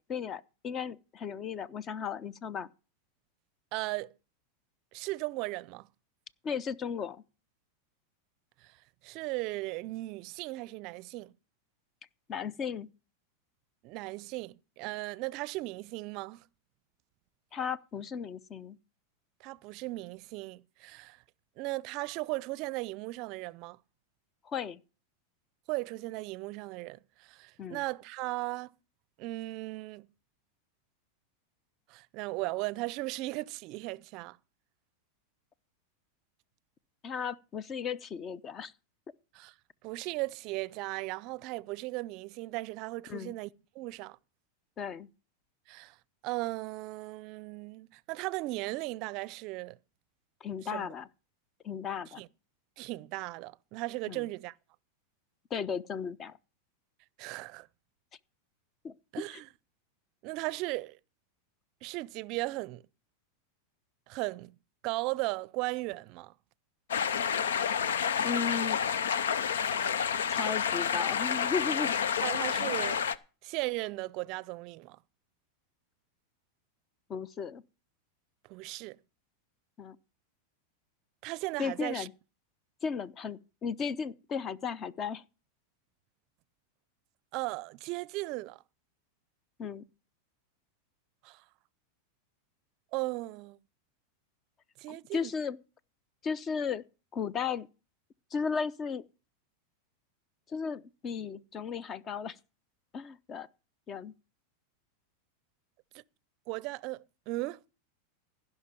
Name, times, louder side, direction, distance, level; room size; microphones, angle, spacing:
voice 1, 0.1-2.7 6.4-7.2 12.3-12.9 17.5-18.8 24.4-24.8 27.6-27.8 37.0-38.7 43.1-43.3 44.8-45.1 50.4-51.1 51.6-52.2 54.1-54.3 55.5-56.4 58.8-58.9 59.3-59.4 68.2-68.8 70.3-71.9 77.1-77.6 79.8-80.0 81.6-82.1 82.8-85.2 89.6-89.8 94.9-95.6 96.2-96.8 97.1-97.7 98.3-99.0 100.5-102.4 102.9-103.5 103.9-104.1, left 6 dB, 30° left, 0.7 m, -35 dB
voice 2, 3.7-4.1 4.9-5.9 8.6-8.7 9.0-11.3 13.8-16.4 19.4-21.2 21.6-23.8 25.7-28.7 29.2-30.1 31.9-34.4 39.3-39.5 39.8-43.5 43.8-44.2 45.7-46.0 46.2-49.8 50.7-50.9 52.2-52.3 52.8-54.5 57.2-57.7 59.1-59.5 60.2-61.0 61.8-62.8 64.1-64.5 64.8-66.3 72.2-73.0 73.4-75.0 78.5-79.0 81.2-82.1 87.3-88.6 91.2-91.4 92.9-93.6 94.8-95.3 105.9-106.0 106.5-107.6, right 21 dB, 50° right, 0.5 m, -37 dB
sound 1, 66.9-73.1, left 7 dB, 90° left, 0.6 m, -29 dB
15.5 x 5.8 x 6.8 m
hypercardioid pair, 120°, 0 cm